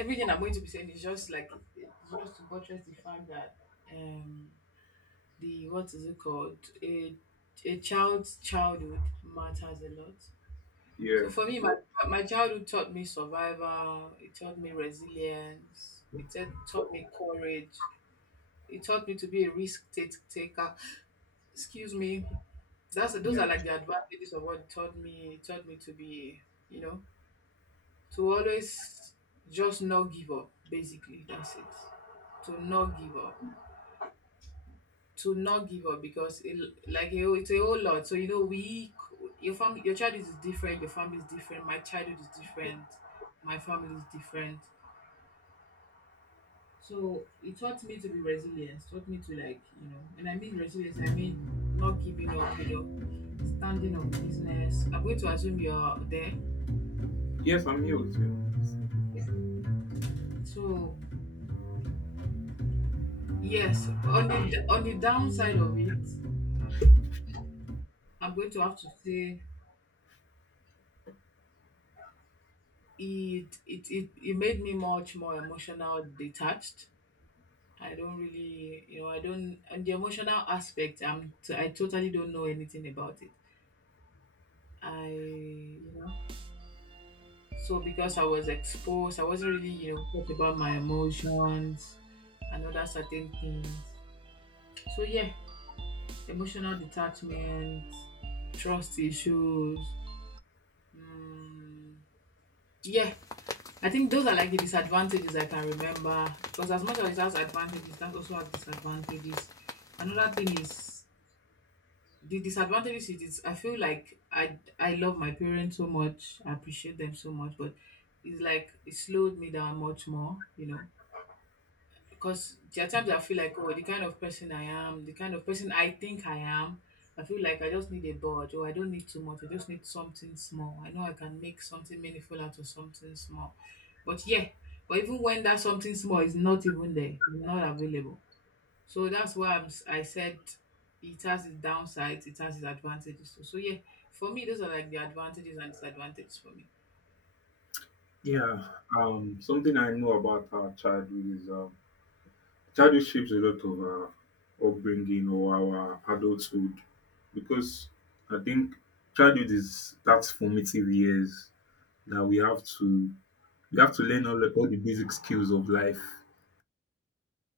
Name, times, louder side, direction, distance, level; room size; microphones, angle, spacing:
voice 1, 0.0-1.5 1.8-3.5 3.8-4.5 5.4-7.2 7.6-10.1 11.2-16.0 16.3-17.8 18.7-21.0 21.6-22.4 22.9-26.4 26.7-27.0 28.2-29.1 29.5-34.1 35.2-45.3 45.7-46.0 46.8-51.5 51.7-52.9 53.6-56.4 59.1-59.3 60.5-61.0 63.4-66.0 66.6-67.0 67.3-67.4 68.2-69.4 72.0-72.1 73.0-76.7 77.8-83.1 84.8-86.1 87.6-91.9 92.5-93.8 94.8-95.3 96.3-98.0 98.6-99.9 100.9-102.0 102.8-103.2 103.4-103.5 103.8-109.5 110.0-111.0 112.2-118.0 118.2-120.8 121.1-121.4 122.2-126.7 127.2-134.5 134.9-138.1 138.9-140.5 141.0-143.8 144.2-146.6 148.3-148.8, left 1 dB, 50° left, 1.4 m, -33 dB
voice 2, 11.0-11.3 16.1-16.2 23.3-23.5 33.4-33.5 57.4-58.5 58.8-58.9 66.7-66.8 89.4-89.6 148.2-151.7 152.8-154.1 154.6-156.8 157.3-157.9 158.3-158.8 159.2-161.4 162.1-163.2 163.7-166.2, left 3 dB, 75° left, 0.7 m, -27 dB
sound 1, 50.9-67.8, right 1 dB, 90° left, 1.6 m, -33 dB
sound 2, 86.1-100.4, right 2 dB, 30° right, 0.5 m, -43 dB
sound 3, 103.1-110.9, left 3 dB, 20° left, 0.6 m, -42 dB
3.8 x 2.6 x 3.3 m
head